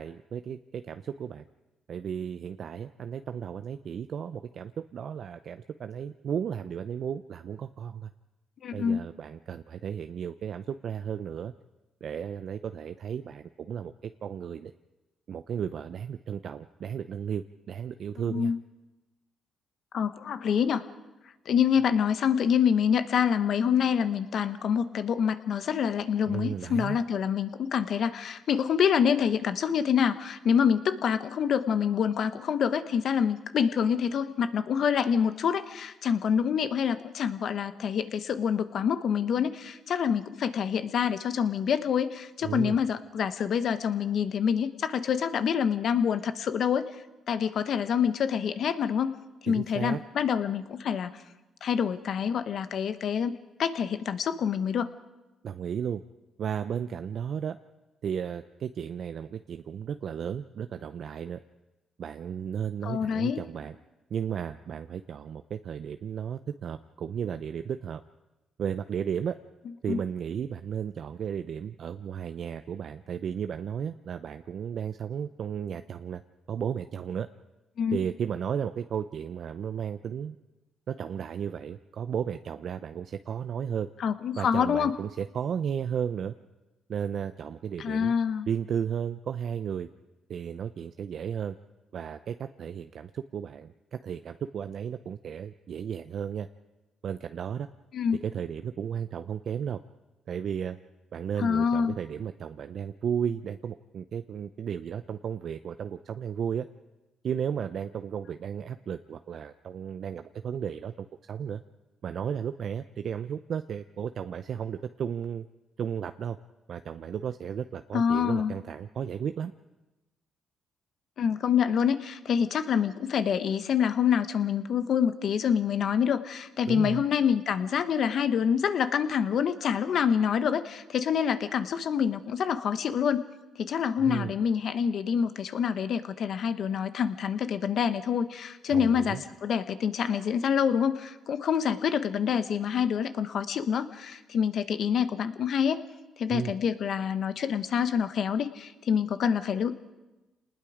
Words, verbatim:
với cái cái cảm xúc của bạn. Tại vì hiện tại á, anh thấy trong đầu anh ấy chỉ có một cái cảm xúc, đó là cảm xúc anh ấy muốn làm điều anh ấy muốn, là muốn có con thôi. Ừm, Bây ừm. giờ bạn cần phải thể hiện nhiều cái cảm xúc ra hơn nữa, để anh ấy có thể thấy bạn cũng là một cái con người đ một cái người vợ đáng được trân trọng, đáng được nâng niu, đáng được yêu thương nha. Ừm. Ờ, cũng hợp lý nhỉ? Tự nhiên nghe bạn nói xong tự nhiên mình mới nhận ra là mấy hôm nay là mình toàn có một cái bộ mặt nó rất là lạnh lùng ấy, Ừm, xong đó là, đấy, kiểu là, mình cũng cảm thấy là mình cũng không biết là nên thể hiện cảm xúc như thế nào. Nếu mà mình tức quá cũng không được, mà mình buồn quá cũng không được ấy, thành ra là mình cứ bình thường như thế thôi, mặt nó cũng hơi lạnh đi một chút ấy, chẳng có nũng nịu hay là cũng chẳng, gọi là, thể hiện cái sự buồn bực quá mức của mình luôn ấy. Chắc là mình cũng phải thể hiện ra để cho chồng mình biết thôi ấy, chứ còn nếu ừm, mà giả giả sử bây giờ chồng mình nhìn thấy mình ấy, chắc là chưa chắc đã biết là mình đang buồn thật sự đâu ấy. Tại vì có thể là do mình chưa thể hiện hết mà, đúng không? Thì mình chính thấy là xác. ban đầu là mình cũng phải là thay đổi cái, gọi là, cái cái cách thể hiện cảm xúc của mình mới được. Đồng ý luôn. Và bên cạnh đó đó, thì, ờ, cái chuyện này là một cái chuyện cũng rất là lớn, rất là trọng đại nữa. Bạn nên nói Ờ, thẳng với đấy. chồng bạn, nhưng mà bạn phải chọn một cái thời điểm nó thích hợp, cũng như là địa điểm thích hợp. Về mặt địa điểm á, Ừm, thì ừm. mình nghĩ bạn nên chọn cái địa điểm ở ngoài nhà của bạn, tại vì như bạn nói á, là bạn cũng đang sống trong nhà chồng nè, có bố mẹ chồng nữa. Thì Ừm. khi mà nói ra một cái câu chuyện mà nó mang tính nó trọng đại như vậy, có bố mẹ chồng ra bạn cũng sẽ khó nói hơn, Ờ, cũng và khó, chồng đúng không? bạn cũng sẽ khó nghe hơn nữa. Nên, a, chọn một cái địa điểm À, riêng tư hơn, có hai người thì nói chuyện sẽ dễ hơn, và cái cách thể hiện cảm xúc của bạn, cách thể hiện cảm xúc của anh ấy nó cũng sẽ dễ dàng hơn nha. Bên cạnh đó đó, thì ừm, cái thời điểm nó cũng quan trọng không kém đâu, tại vì, à, bạn ờ, nên lựa chọn cái thời điểm mà chồng bạn đang vui, đang có một, cái, cái điều gì đó trong công việc hoặc trong cuộc sống đang vui á. Chứ nếu mà đang trong công việc đang áp lực, hoặc là trong đang gặp một cái vấn đề gì đó trong cuộc sống nữa, mà nói ra lúc này á, thì cái cảm xúc nó sẽ của chồng bạn sẽ hông được có trung trung lập đâu, mà chồng bạn lúc đó sẽ rất là ờ. khó chịu, rất là căng thẳng, khó giải quyết lắm. Ừm, công nhận luôn ấy. Thế thì chắc là mình cũng phải để ý xem là hôm nào chồng mình vui vui một tí rồi mình mới nói mới được. Tại vì Đúng mấy rồi, hôm nay mình cảm giác như là hai đứa rất là căng thẳng luôn ấy, chả lúc nào mình nói được ấy. Thế cho nên là cái cảm xúc trong mình nó cũng rất là khó chịu luôn. Thì chắc là hôm nào ừm, đấy mình hẹn anh đấy đi một cái chỗ nào đấy để có thể là hai đứa nói thẳng thắn về cái vấn đề này thôi. Chứ nếu đồng mà giả ý, sử cứ để cái tình trạng này diễn ra lâu, đúng không? Cũng không giải quyết được cái vấn đề gì mà hai đứa lại còn khó chịu nữa. Thì mình thấy cái ý này của bạn cũng hay ấy. Thế về ừm. cái việc là nói chuyện làm sao cho nó khéo đi, thì mình có cần là phải lưu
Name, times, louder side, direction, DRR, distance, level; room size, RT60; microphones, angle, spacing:
voice 1, 0.0-1.4 1.9-8.1 8.7-11.5 12.0-14.7 15.3-18.5 26.3-27.0 42.4-42.8 49.5-50.0 55.4-56.0 56.4-57.6 58.0-61.4 62.0-63.7 64.1-68.0 68.6-69.4 69.8-76.2 76.5-77.3 77.9-80.4 80.9-83.9 84.4-86.3 86.9-88.1 88.5-89.9 90.3-91.6 91.9-96.5 97.0-97.7 98.2-99.8 100.3-100.8 101.1-106.7 107.2-111.6 112.0-115.5 115.8-116.4 116.7-119.5 126.7-127.0 134.0-134.3 138.7-139.2 146.3-146.5, right 8 dB, 60° right, 9 dB, 0.6 m, -34 dB
voice 2, 8.6-9.0 18.2-18.6 19.9-20.8 21.4-46.9 47.3-49.2 49.4-51.1 51.6-54.9 62.8-63.4 69.9-70.0 77.8-78.0 84.0-84.9 87.8-88.5 97.9-98.2 101.4-102.0 117.9-118.6 121.2-133.3 133.6-145.9 146.2-149.7, left 7 dB, 65° left, 11 dB, 1.1 m, -26 dB
27.5 x 20.0 x 5.0 m, 1.1 s
cardioid pair, 90°, 0 cm